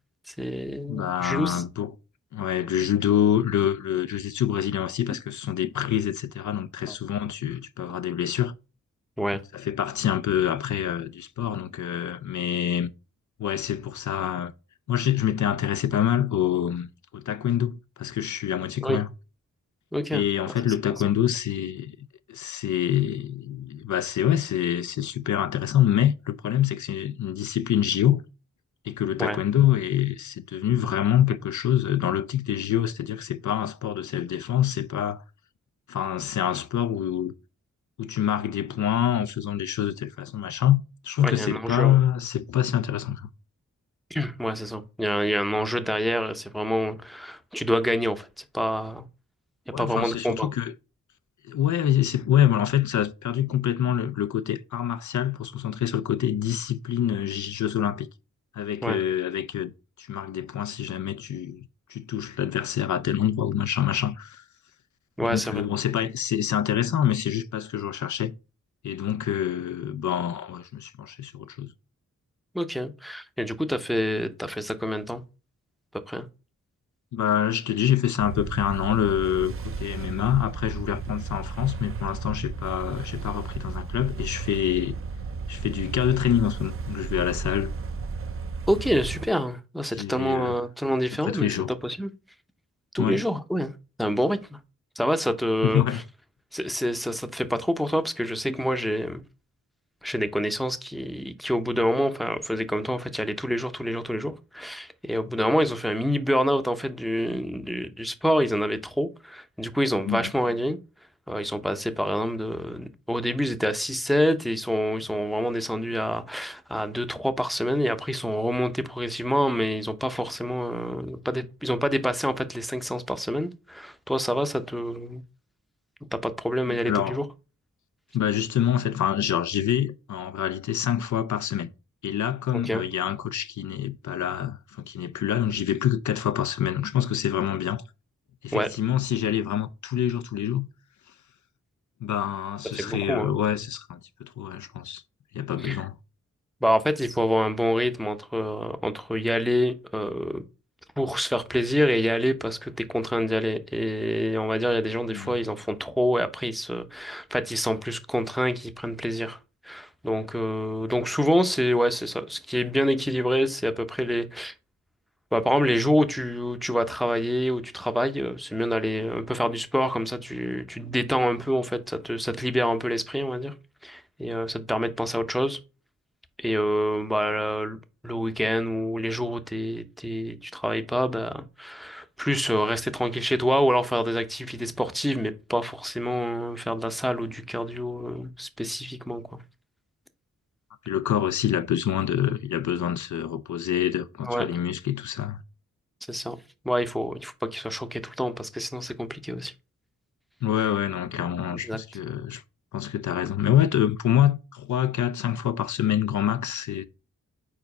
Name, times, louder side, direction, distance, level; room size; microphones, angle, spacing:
voice 1, 0.3-1.6 9.2-9.4 18.8-19.0 19.9-20.2 29.2-29.4 41.2-41.9 44.1-49.1 49.7-50.5 58.8-59.0 65.2-65.7 72.5-75.2 76.1-76.3 88.7-92.1 92.9-93.7 94.0-94.6 95.0-96.0 96.5-99.2 100.0-110.8 111.3-125.2 126.1-127.2 132.6-132.9 138.5-138.7 142.7-143.3 145.6-145.8 146.6-150.4 151.0-159.4 159.6-164.5 165.3-173.5 173.8-175.6 176.4-189.4 194.2-194.4 196.1-196.4 196.6-199.5 201.7-201.8, equal, ahead, 0.6 m, -27 dB
voice 2, 0.9-1.9 2.3-8.5 9.5-12.9 13.4-14.5 14.9-16.9 17.1-19.1 20.1-22.0 22.3-28.2 28.8-35.2 35.9-37.3 38.0-43.3 49.7-50.7 51.4-58.1 58.5-59.7 60.0-64.4 65.3-68.3 68.8-71.7 77.1-85.0 85.5-87.7 89.9-90.5 91.2-91.7 93.0-93.2 95.6-96.0 110.1-110.3 126.6-127.2 128.1-131.7 132.0-137.8 138.4-140.7 142.0-145.0 145.3-146.0 155.1-155.3 190.8-195.4 200.4-202.4 202.7-206.8, left 10 dB, 65° left, 0.4 m, -26 dB
sound 1, 78.2-89.3, right 4 dB, 45° right, 0.6 m, -34 dB
4.8 x 4.5 x 5.2 m
wide cardioid pair, 105°, 31 cm